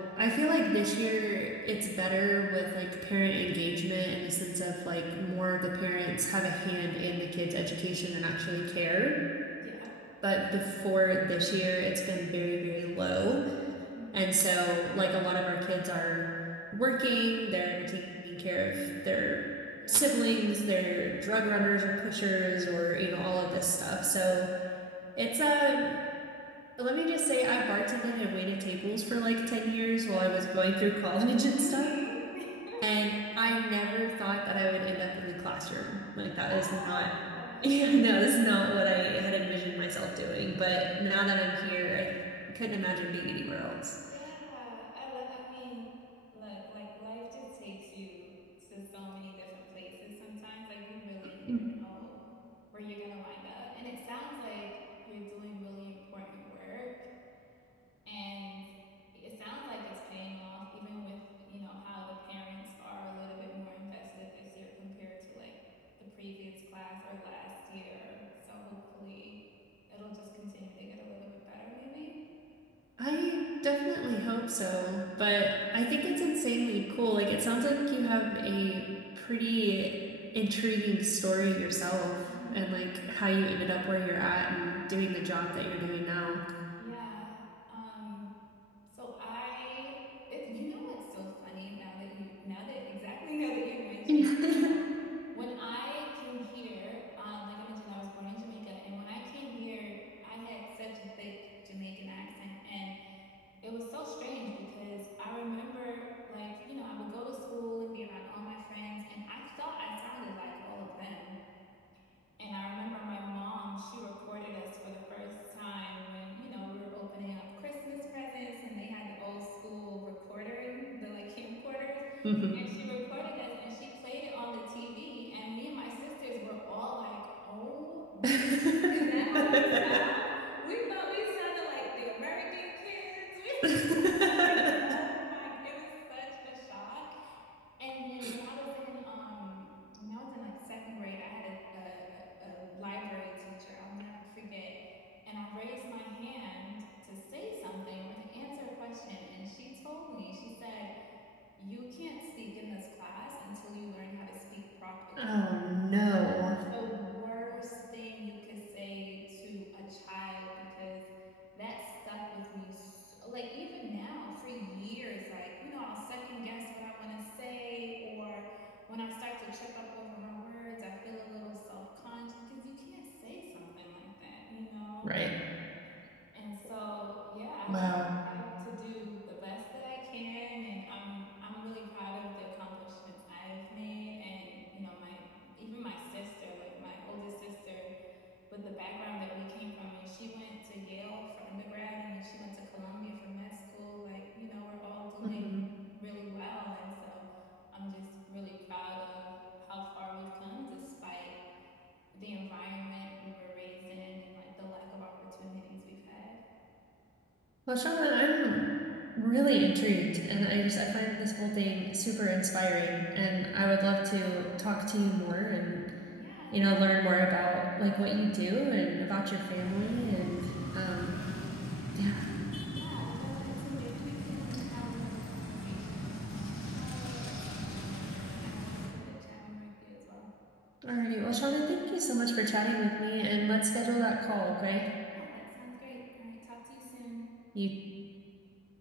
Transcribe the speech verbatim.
I feel like this year it's better with like parent engagement in the sense of like more of the parents have a hand in the kids' education and actually care. Yeah. But before this year, it's been very, very low. And so like a lot of our kids are working, they're taking care of their siblings, they're drug runners or pushers or, you know, all of this stuff. So it's a... Let me just say, I bartended and waited tables for like ten years while I was going through college and stuff. And I never thought that I would end up in the classroom. Like, that is not, no, this is not what I had envisioned myself doing. But now that I'm here, I couldn't imagine being anywhere else. Yeah, I love, I mean, look, like, life just takes you to so many different places sometimes. Like, you really never know where you're going to wind up. And it sounds like you're doing really important work, and it sounds like it's paying off, even with, you know, how the parents are a little bit more invested this year compared to like the previous class or last year. So hopefully it'll just continue to get a little bit better, maybe. I definitely hope so, but I think it's insanely cool. Like, it sounds like you have a pretty intriguing story yourself, and like how you ended up where you're at and doing the job that you're doing now. Yeah. Um, so I, it, you know what's so funny now that you, now that exactly now that you mentioned it, when I came here, um, like I mentioned, I was born in Jamaica, and when I came here, I had such a thick Jamaican accent, and it was so strange because I remember, like, you know, I would go to school and be around all my friends, and I thought I sounded like all of them. And I remember my mom, she recorded us for the first time when, you know, we were opening up Christmas presents, and they had the old school recorder, the like camcorders, mm-hmm. and she recorded us and she played it on the T V, and me and my sisters were all like, oh, is that how we sound? We thought we sounded like the American kids. We like, oh my, it was such a shock. And then when I was in, um, when I was in like second grade, I had a, a library teacher, I'll never forget, and I raised my hand to say something or to answer a question, and she told me, she said, you can't speak in this class until you learn how to speak properly. Oh no. The worst thing you could say to a child, because that stuck with me so, like even now for years, like, you know, I'll second guess what I want to say, or when I start to trip up over my words, I feel a little self-conscious because you can't say something like that, you know? Right. And so, yeah, wow. I have to do the best that I can, and I'm I'm really proud of the accomplishments I've made. And you know, my even my sister, like my oldest sister, with the background that we came from, and she went to Yale for undergrad, and then she went to Columbia for med school. Like, you know, we're all doing mm-hmm. really well, and so I'm just really proud of how far we've come despite the environment we were raised in and like the lack of opportunities we've had. Well, Shauna, I'm really intrigued, and I just I find this whole thing super inspiring, and I would love to talk to you more and yeah. you know learn more about like what you do and about your family, and um, yeah. Alrighty, well, Shauna, thank you so much for chatting with me, and let's schedule that call, okay? Yeah, that sounds great. Alright, talk to you soon. You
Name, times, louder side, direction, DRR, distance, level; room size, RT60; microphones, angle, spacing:
voice 1, 0.2-9.2 10.2-13.7 14.1-16.3 16.7-19.4 19.9-24.6 25.2-26.0 26.8-31.9 32.8-37.1 37.6-42.1 42.5-44.0 51.5-51.6 73.0-78.9 79.2-80.0 80.3-86.4 94.1-94.7 122.2-122.6 128.2-129.1 129.3-130.0 133.6-135.0 138.2-138.3 155.2-156.6 175.0-175.4 177.7-178.2 195.2-195.6 207.7-208.8 209.2-215.9 216.5-221.2 222.0-222.3 230.8-234.9 237.5-237.7, right 2 dB, 20° right, 1 dB, 0.4 m, -30 dB
voice 2, 9.6-10.0 13.9-14.3 19.8-20.1 24.0-24.2 30.1-30.3 31.6-32.9 36.5-37.8 44.1-45.9 46.3-48.4 48.7-52.2 52.7-54.7 55.0-56.9 58.1-58.7 59.1-65.6 66.0-69.4 69.9-72.2 75.2-75.4 82.2-82.7 86.8-88.3 88.9-90.0 90.3-94.3 94.5-94.8 95.3-101.4 101.6-103.2 103.6-111.4 112.4-122.3 122.5-128.4 128.9-130.3 130.6-137.4 137.8-139.7 139.9-144.8 145.3-151.1 151.6-155.3 156.7-161.1 161.5-175.2 176.3-177.9 178.2-188.0 188.5-195.4 196.0-197.3 197.7-201.4 202.1-206.4 216.2-216.8 222.7-230.3 235.1-237.3, equal, 55° left, -4 dB, 1.7 m, -44 dB
sound 1, 219.5-228.9, equal, 75° left, 1.0 m, -39 dB
9.5 x 3.6 x 6.0 m, 2.8 s
head